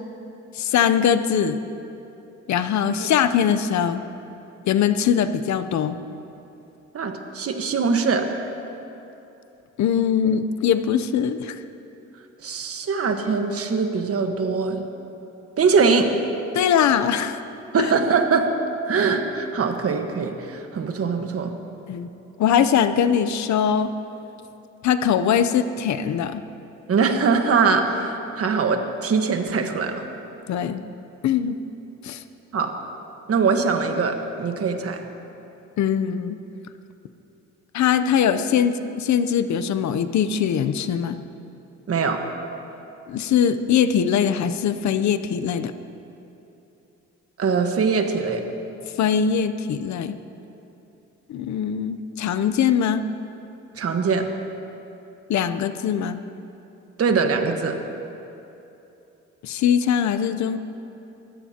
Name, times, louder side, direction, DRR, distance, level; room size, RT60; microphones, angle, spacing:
voice 1, 0.5-1.6 2.5-4.0 4.7-6.0 9.8-11.6 16.5-17.4 17.8-17.9 21.9-22.1 22.4-23.9 24.8-26.4 30.5-30.8 31.2-31.6 32.0-32.2 35.8-36.4 37.7-41.2 43.1-45.7 49.0-50.2 51.3-53.0 55.3-56.2 59.4-60.6, left 8 dB, 65° left, 11 dB, 0.7 m, -21 dB
voice 2, 6.9-8.3 12.4-14.8 15.6-16.1 17.7-18.5 18.9-21.6 26.9-30.1 32.5-32.7 33.3-35.0 41.9-42.2 47.4-48.4 53.8-54.3 57.0-57.8, right 5 dB, 50° right, 5 dB, 1.4 m, -22 dB
22.0 x 16.0 x 2.9 m, 2.9 s
cardioid pair, 90°, 30 cm